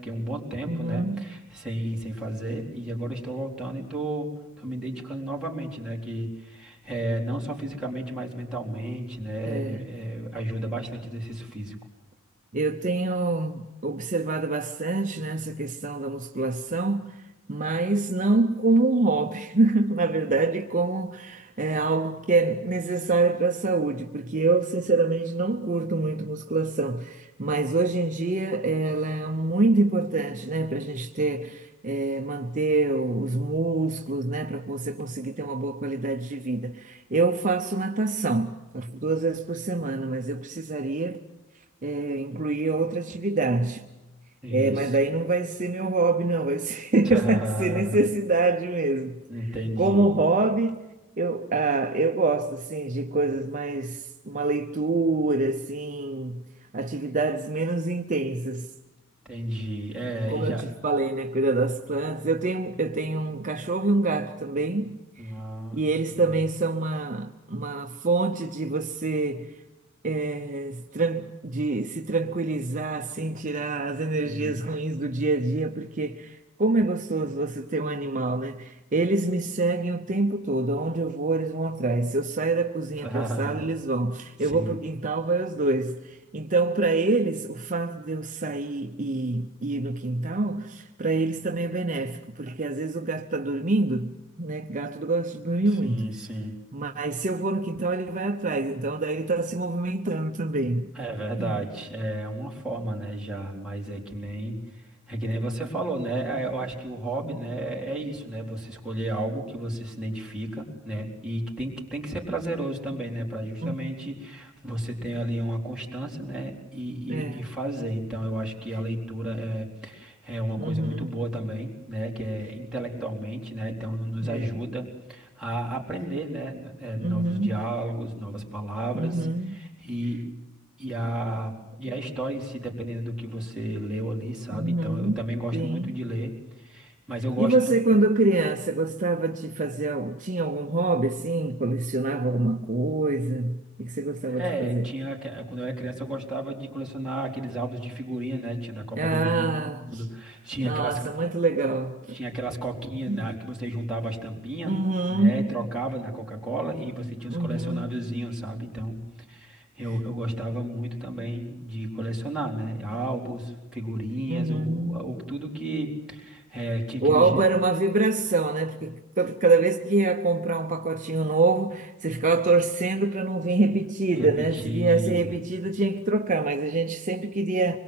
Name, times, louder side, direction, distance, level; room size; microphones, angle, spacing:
voice 1, 0.0-11.8 44.4-44.8 47.0-48.0 49.3-50.2 59.2-60.7 65.2-65.8 74.2-74.6 83.0-83.6 84.4-84.8 95.7-96.5 100.9-129.2 129.5-130.3 130.8-137.8 144.3-151.0 152.1-154.7 155.1-159.0 159.3-167.4 174.2-175.3, right 1 dB, 5° right, 4.1 m, -32 dB
voice 2, 0.7-1.2 9.5-9.8 12.5-17.2 17.5-41.2 41.8-43.9 44.5-49.2 49.8-50.8 51.2-56.4 56.7-58.7 60.3-65.0 65.7-69.5 70.0-96.2 96.7-100.9 101.4-101.6 107.2-107.4 113.6-113.9 117.1-117.4 120.6-121.1 124.2-124.5 127.0-127.6 128.9-129.6 131.9-132.0 134.5-135.2 135.5-135.9 137.4-144.9 149.0-150.1 150.6-152.2 153.1-153.3 154.7-155.7 157.3-157.9 164.3-165.0 167.0-177.8, right 3 dB, 40° right, 0.8 m, -26 dB
25.0 x 22.0 x 7.8 m
head